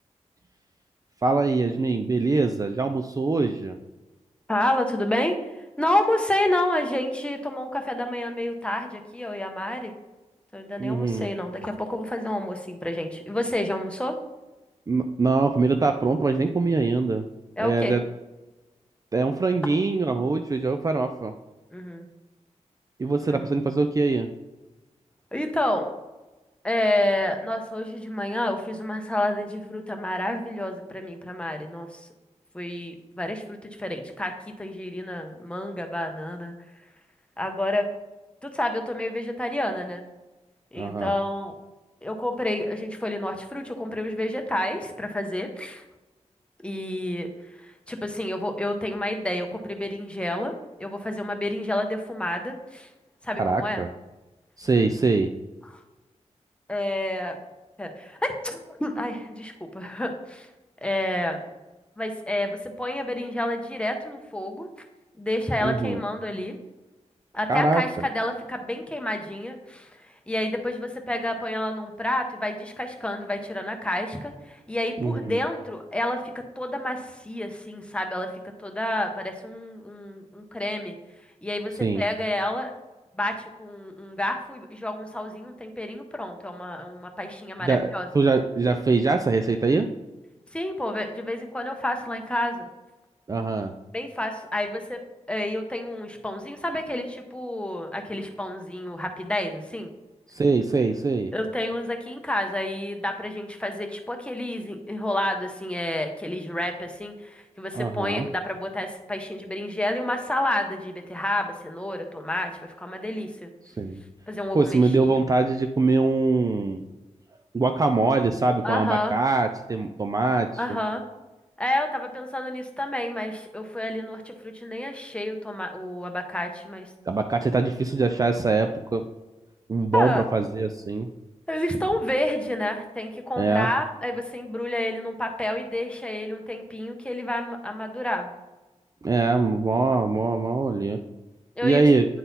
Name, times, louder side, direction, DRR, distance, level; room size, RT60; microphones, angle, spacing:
voice 1, 1.2-3.8 10.8-11.3 14.9-17.3 17.6-18.0 19.1-21.3 23.0-24.3 40.8-41.1 53.4-53.9 54.6-55.3 65.6-66.0 67.5-67.8 75.0-75.4 81.8-82.0 87.6-89.9 93.3-93.7 100.3-101.3 107.7-108.3 113.7-114.0 114.5-116.8 117.5-120.8 127.1-129.1 129.7-131.1 133.4-133.7 139.0-141.0 141.6-142.1, right 3 dB, 30° right, 6 dB, 0.3 m, -23 dB
voice 2, 4.5-9.9 10.5-14.1 17.6-18.0 21.7-22.1 23.3-23.5 25.3-25.9 26.6-32.1 32.5-34.3 34.6-36.5 37.4-37.9 38.4-40.0 40.7-41.5 42.0-45.8 46.6-50.5 50.8-52.9 53.2-53.8 55.7-55.8 56.7-57.4 57.8-60.5 60.8-61.4 62.0-64.7 65.2-66.6 67.3-69.9 70.3-76.2 76.6-78.3 78.6-80.9 81.4-82.7 83.1-88.1 90.5-92.7 93.9-95.0 95.3-99.9 101.3-113.5 114.3-114.8 118.6-119.1 120.6-121.0 121.6-126.9 129.9-130.2 131.5-138.3 141.6-141.8, left 1 dB, 10° left, 4 dB, 0.8 m, -29 dB
9.1 x 3.9 x 4.1 m, 1.1 s
wide cardioid pair, 125°, 12 cm